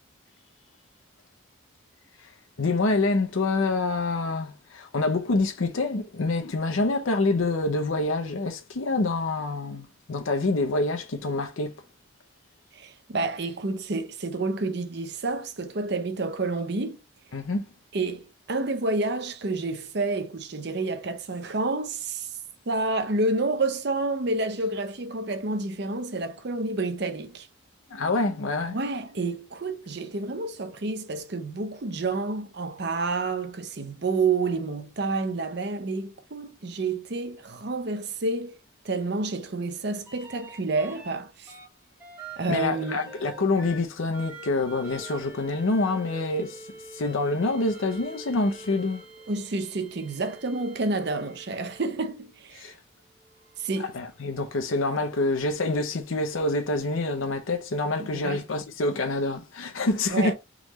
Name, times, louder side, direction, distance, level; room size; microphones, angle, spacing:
voice 1, 2.6-11.7 17.3-17.7 27.9-28.8 42.5-46.7 46.9-49.0 52.6-52.7 53.8-60.3, left 2 dB, 80° left, 0.7 m, -26 dB
voice 2, 12.7-17.0 17.9-22.4 22.7-27.5 28.7-38.6 38.8-41.5 42.4-43.1 49.3-52.7 53.6-53.9 58.0-58.4 60.1-60.3, right 3 dB, 55° right, 0.6 m, -29 dB
sound 1, 40.1-41.1 41.5-52.2 53.1-54.7 56.4-56.5, right 2 dB, 10° right, 1.1 m, -45 dB
3.7 x 3.1 x 3.1 m
head